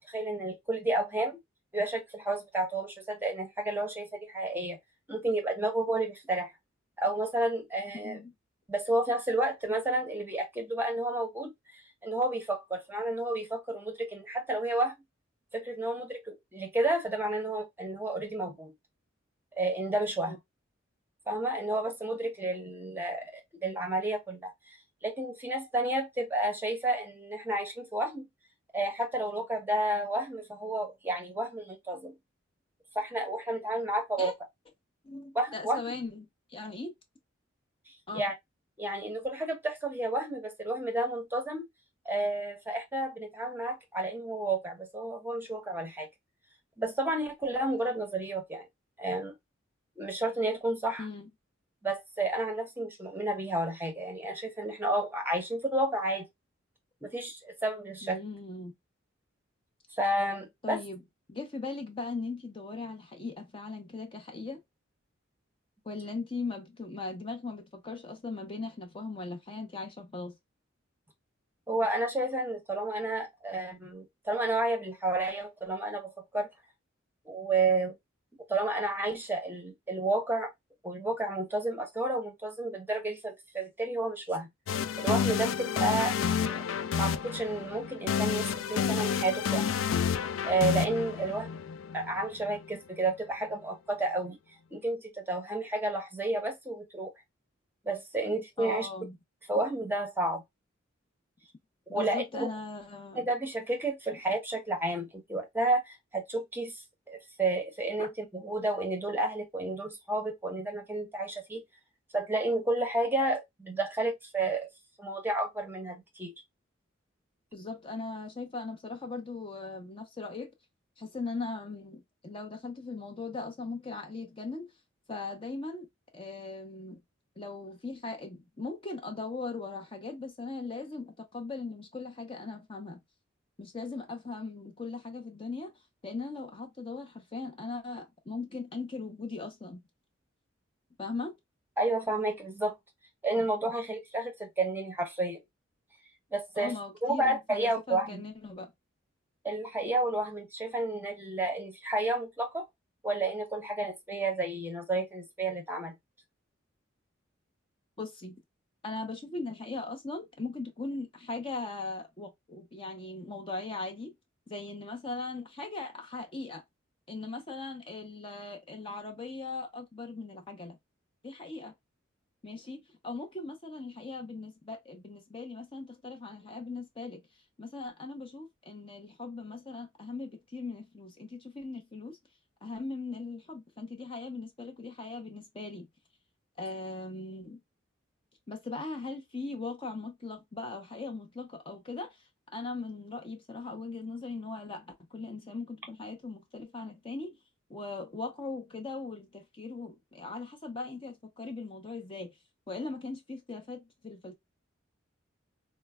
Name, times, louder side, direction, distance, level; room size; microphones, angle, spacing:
voice 1, 0.1-1.4 1.7-4.8 5.1-6.5 7.0-8.2 8.7-14.9 15.5-18.7 19.6-20.4 21.3-24.8 25.0-28.3 28.7-32.1 32.9-34.3 35.3-35.8 38.1-38.3 38.8-41.7 42.0-46.1 46.8-48.7 49.0-49.3 50.0-51.1 51.8-56.3 57.0-58.2 59.9-60.8 71.7-76.5 77.3-77.9 78.5-80.5 80.8-84.5 85.0-86.1 86.4-86.6 87.0-89.7 90.4-91.6 91.9-94.4 94.7-97.1 97.9-98.9 99.5-100.4 101.9-102.5 103.2-111.6 112.1-114.7 115.0-116.3 141.8-142.7 143.2-145.4 146.3-146.7 147.0-148.2 149.4-152.7 153.0-155.9, right 2 dB, 10° right, 0.7 m, -31 dB
voice 2, 7.9-8.3 20.3-20.4 34.2-34.3 35.0-36.9 38.1-38.3 51.0-51.3 58.0-58.7 60.6-61.0 61.3-64.6 65.8-70.4 85.8-86.0 98.6-99.2 101.9-103.3 108.0-108.1 117.5-120.5 121.0-124.7 125.1-125.9 126.1-127.0 127.4-133.0 133.6-135.7 136.0-139.8 141.0-141.3 146.6-148.7 158.0-158.4 158.8-164.1 164.5-166.6 167.1-170.8 171.2-171.7 172.4-177.2 177.6-182.2 182.6-185.9 186.6-187.6 188.5-192.2 192.5-194.8 195.1-197.4 197.7-202.3 202.7-204.3, left 3 dB, 30° left, 0.6 m, -39 dB
sound 1, 84.7-92.6, left 7 dB, 90° left, 0.4 m, -30 dB
4.3 x 2.0 x 2.2 m
head